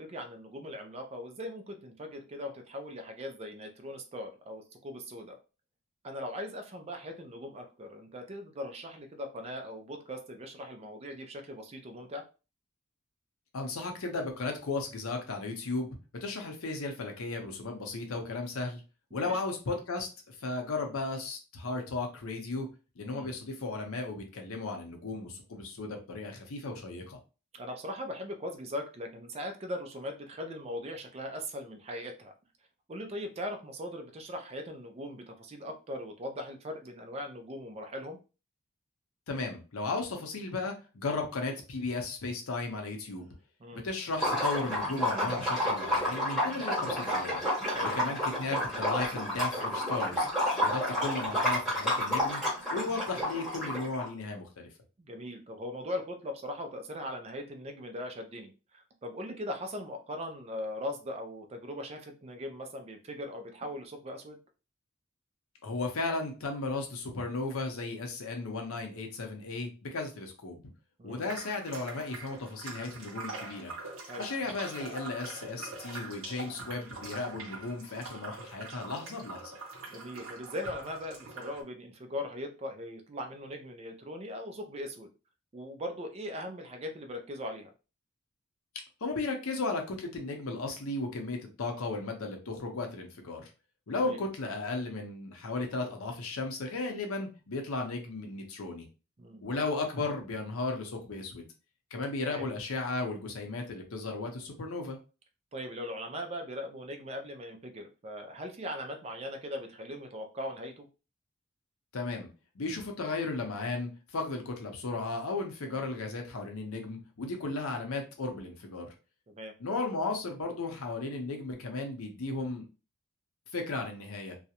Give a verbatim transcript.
تحكي عن النجوم العملاقة وإزاي ممكن تنفجر كده وتتحول لحاجات زي نيوترون ستار أو الثقوب السوداء. أنا لو عايز أفهم بقى حياة النجوم أكتر، أنت تقدر ترشح لي كده قناة أو بودكاست بيشرح المواضيع دي بشكل بسيط وممتع؟ أنصحك تبدأ بقناة كواس جزاكت على يوتيوب، بتشرح الفيزياء الفلكية برسومات بسيطة وكلام سهل. ولو عاوز بودكاست فجرب بقى ستار توك راديو، لأن هما بيستضيفوا علماء وبيتكلموا عن النجوم والثقوب السوداء بطريقة خفيفة وشيقة. أنا بصراحة بحب كواز بيزاكت، لكن ساعات كده الرسومات بتخلي المواضيع شكلها أسهل من حقيقتها. قول لي طيب، تعرف مصادر بتشرح حياة النجوم بتفاصيل أكتر وتوضح الفرق بين أنواع النجوم ومراحلهم؟ تمام، لو عاوز تفاصيل بقى جرب قناة بي بي اس سبيس تايم على يوتيوب، مم. بتشرح تطور النجوم وعلمها بشكل علمي كل تفاصيل عليها. وكمان كتاب The Life and Death of Stars بيغطي كل مرحلة في حياة النجم ويوضح ليه كل نوع ليه نهاية مختلفة. جميل. طب هو موضوع الكتلة بصراحة وتأثيرها على نهاية النجم ده شدني. طب قول لي كده، حصل مؤخرا آه، رصد أو تجربة شافت نجم مثلا بينفجر أو بيتحول لثقب أسود؟ هو فعلا تم رصد سوبر نوفا زي اس ان واحد تسعة ثمانية سبعة اي بكذا تلسكوب، مم. وده ساعد العلماء يفهموا تفاصيل نهاية النجوم الكبيرة. أيوه. مشاريع بقى زي ال اس اس تي وجيمس ويب بيراقبوا النجوم في آخر مراحل حياتها لحظة بلحظة. جميل. طب ازاي العلماء بقى بيفرقوا بين انفجار هيطلع هيطلع منه نجم نيوتروني أو ثقب أسود؟ وبرضه إيه أهم الحاجات اللي بيركزوا عليها؟ هما بيركزوا على كتلة النجم الأصلي وكمية الطاقة والمادة اللي بتخرج وقت الانفجار، ولو جميل. الكتلة أقل من حوالي ثلاث أضعاف الشمس غالبا بيطلع نجم نيوتروني، مم. ولو أكبر بينهار لثقب أسود. كمان بيراقبوا تمام. الأشعة والجسيمات اللي بتظهر وقت السوبر نوفا. طيب لو العلماء بقى بيراقبوا نجم قبل ما ينفجر، فهل في علامات معينة كده بتخليهم يتوقعوا نهايته؟ تمام، بيشوفوا تغير اللمعان، فقد الكتلة بسرعة، أو انفجار الغازات حوالين النجم، ودي كلها علامات قرب الانفجار. تمام. نوع المعاصر برضو حوالين النجم كمان بيديهم فكرة عن النهاية.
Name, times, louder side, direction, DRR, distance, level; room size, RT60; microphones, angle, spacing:
voice 1, 0.0-5.4 6.0-12.2 19.2-19.4 23.0-23.3 27.5-32.3 32.9-38.2 43.6-43.8 47.7-47.9 55.0-64.4 71.0-71.2 74.1-74.3 79.9-85.1 85.5-87.7 93.9-94.2 99.2-99.4 102.3-102.4 105.5-110.9 115.6-115.8 119.3-119.5, left 1 dB, 30° right, 5 dB, 0.4 m, -40 dB
voice 2, 13.5-18.8 19.1-22.7 23.0-27.2 39.3-43.3 43.7-47.4 47.8-50.3 50.6-52.4 52.7-54.7 65.6-70.6 71.0-73.7 74.2-79.4 89.0-93.5 93.9-98.9 99.4-101.5 101.9-105.0 111.9-112.3 112.5-118.9 119.6-122.6 123.5-124.4, left 3 dB, 80° left, 4 dB, 0.6 m, -35 dB
Liquid, 44.1-54.0, left 1 dB, ahead, 1.1 m, -30 dB
sound 1, 71.2-81.6, right 3 dB, 70° right, 0.7 m, -44 dB
2.3 x 2.0 x 2.8 m, 0.32 s
head